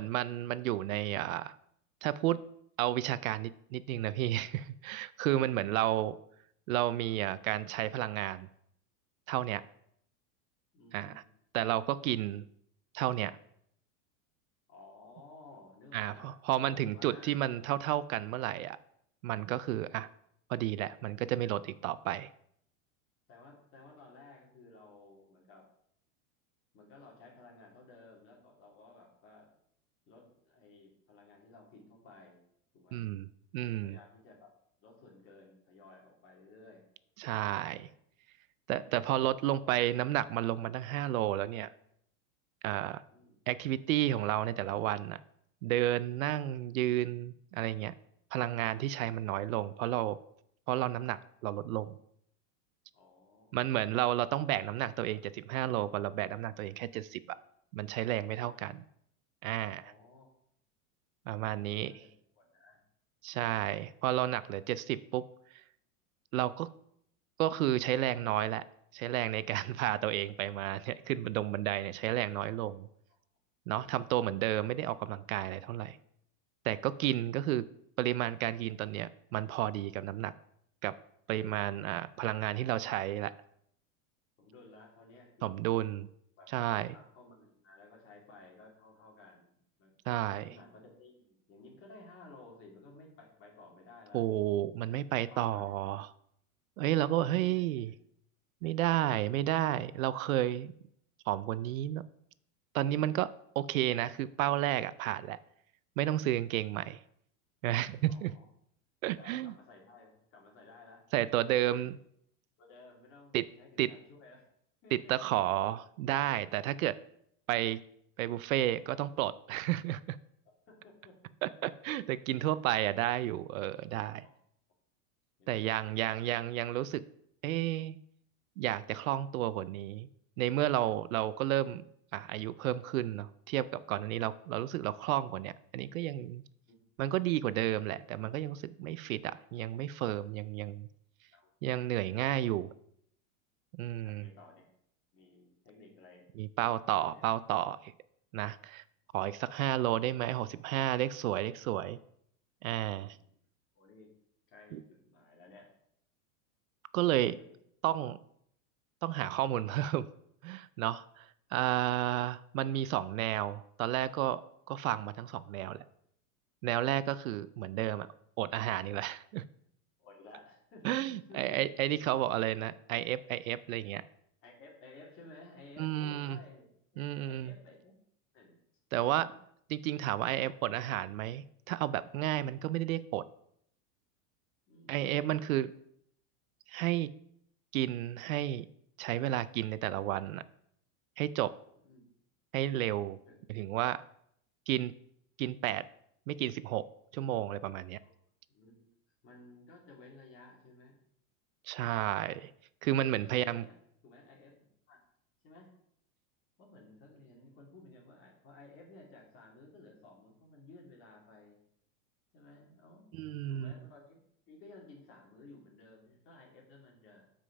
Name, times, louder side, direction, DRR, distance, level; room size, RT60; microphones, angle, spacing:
voice 1, 0.0-1.6 2.0-2.4 2.8-6.2 6.7-8.5 9.3-9.6 10.9-11.1 11.5-12.4 12.9-13.4 15.9-18.8 19.2-20.1 20.5-22.3 32.9-34.0 37.2-37.9 38.7-41.7 42.6-43.0 43.5-45.2 45.6-48.0 48.3-50.2 50.7-52.0 53.5-57.4 57.7-58.8 59.4-59.8 61.3-61.9 63.2-65.2 66.3-66.7 67.4-68.6 68.9-72.9 73.7-76.0 76.6-77.7 78.0-80.3 80.8-80.9 81.3-83.3 85.4-86.1 86.5-86.9 90.1-90.5 94.1-96.1 96.8-97.9 98.6-100.7 101.3-102.0 102.7-105.4 106.0-107.0 107.6-108.3 109.0-109.5 111.1-112.0 113.3-113.4 113.8-113.9 114.9-117.0 117.5-117.8 118.2-120.2 121.4-124.3 125.5-127.0 127.4-128.0 128.6-130.1 130.4-131.9 132.1-136.4 137.0-140.9 141.6-142.7 143.7-144.3 146.4-147.9 148.3-148.8 149.1-152.0 152.6-153.2 154.7-154.8 156.9-157.4 157.8-158.2 159.0-160.1 160.4-164.4 164.7-165.8 166.6-168.1 168.4-169.4 170.8-174.0 175.8-176.4 177.0-177.5 178.9-179.3 179.7-183.2 184.9-185.7 186.7-187.1 187.7-188.7 189.0-190.4 191.2-191.5 192.5-193.2 193.5-194.0 194.7-194.9 195.4-195.8 196.3-196.8 197.1-198.0 201.7-202.5 202.8-203.6 213.1-213.7, right 14 dB, 80° right, 17 dB, 0.5 m, -32 dB
voice 2, 10.7-11.2 14.7-17.3 23.3-25.7 26.7-29.5 30.1-32.4 32.7-33.0 33.6-34.5 34.8-36.9 37.5-37.9 39.3-39.7 43.1-43.5 52.9-53.6 58.4-58.7 59.7-60.3 61.4-62.8 63.4-63.7 77.2-77.5 82.5-82.7 84.4-85.6 86.4-86.5 86.9-89.9 90.4-94.2 94.8-95.0 95.3-95.9 97.1-97.6 98.6-98.7 108.1-108.4 109.2-111.0 111.4-111.9 112.6-114.5 114.8-115.1 116.7-116.9 120.7-121.2 122.0-122.1 122.3-122.4 124.2-124.3 125.4-125.7 126.0-126.3 136.7-136.8 141.3-141.5 142.1-142.5 144.0-144.7 145.1-146.3 146.9-147.2 152.8-153.3 153.7-154.1 154.5-155.7 156.9-157.6 170.0-171.6 174.4-177.0 177.3-177.9 178.3-178.6 178.9-179.4 184.7-185.1 191.8-192.2 193.3-193.4 198.0-198.1 198.5-198.8 199.2-201.0 203.2-203.7 204.0-204.5 204.9-205.0 205.4-205.7 206.6-211.6 212.3-213.1 213.5-214.2 214.5-217.3, left 2 dB, 30° left, 0 dB, 2.5 m, -56 dB
7.4 x 5.1 x 5.6 m, 0.70 s
supercardioid pair, 150°, 41 cm